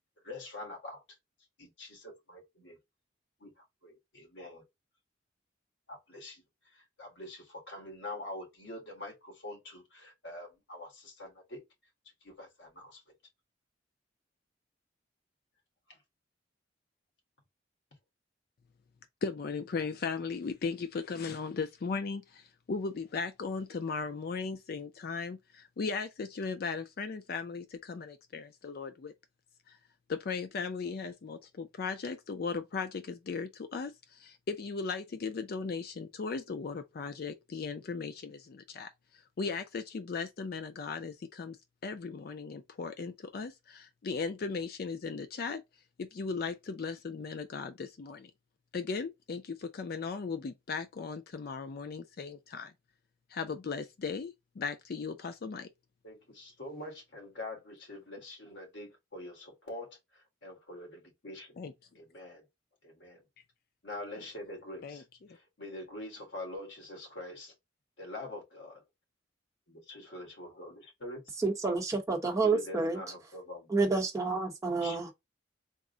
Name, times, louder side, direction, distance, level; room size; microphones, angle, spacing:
voice 1, 0.2-1.0 1.6-2.8 3.4-4.6 5.9-6.4 6.7-11.6 12.2-13.0 56.0-61.6 62.0-62.4 62.8-63.2 63.8-65.0 65.3-67.5 68.0-68.8 69.7-71.2 72.4-73.7 74.8-75.1, left 1 dB, 70° left, 1.7 m, -45 dB
voice 2, 19.2-29.1 29.7-29.8 30.1-41.6 41.8-45.6 46.0-48.3 48.7-52.7 53.3-55.7 61.6-61.7 64.8-65.0, left 4 dB, 55° left, 0.4 m, -37 dB
voice 3, 71.3-73.0 73.7-75.1, right 3 dB, 15° right, 0.9 m, -29 dB
3.6 x 2.1 x 3.7 m
head